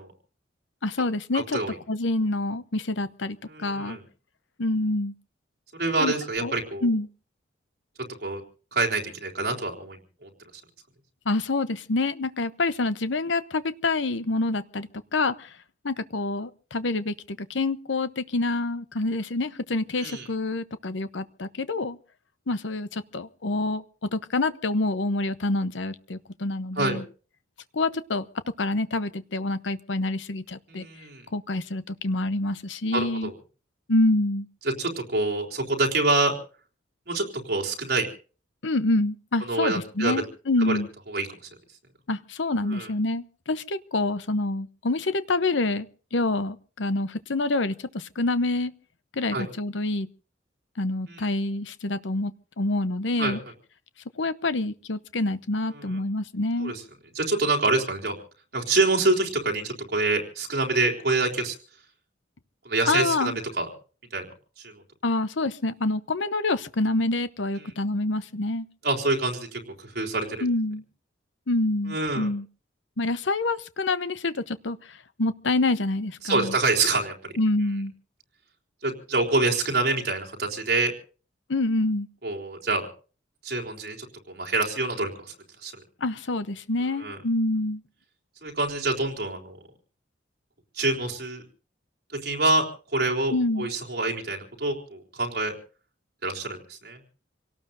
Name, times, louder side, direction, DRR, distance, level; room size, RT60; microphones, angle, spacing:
voice 1, 0.8-1.6 1.9-4.0 4.6-5.1 6.0-6.1 6.4-6.5 6.8-7.1 11.3-15.5 15.8-22.0 22.5-27.0 27.7-28.3 28.6-30.9 31.3-33.3 33.9-34.5 38.6-40.9 42.1-48.7 49.2-50.1 50.8-53.4 54.2-56.7 62.9-63.4 65.0-68.7 70.4-70.8 71.5-72.5 73.0-76.6 77.4-77.9 81.5-82.1 86.0-87.8 93.3-93.7, left 2 dB, 75° left, 13 dB, 0.9 m, -27 dB
voice 2, 1.3-1.7 3.5-4.0 5.7-6.8 8.2-8.4 8.7-10.3 20.0-20.3 26.8-27.0 30.7-31.3 32.9-33.3 34.8-36.3 37.1-38.1 39.4-40.1 40.7-40.8 41.1-41.3 42.7-42.9 49.3-49.5 51.1-51.2 53.2-53.4 55.8-55.9 56.6-56.7 57.1-58.1 58.5-61.5 62.7-63.7 64.1-64.3 64.6-64.7 67.6-67.7 68.8-70.4 71.9-72.3 76.2-77.3 78.8-80.9 82.2-82.9 83.4-84.0 84.3-85.1 85.6-85.8 87.0-87.2 88.4-89.6 90.8-91.4 92.2-92.7 92.9-95.6 96.2-97.0, right 2 dB, 55° right, 1 dB, 3.7 m, -26 dB
27.5 x 18.0 x 2.6 m, 0.38 s
head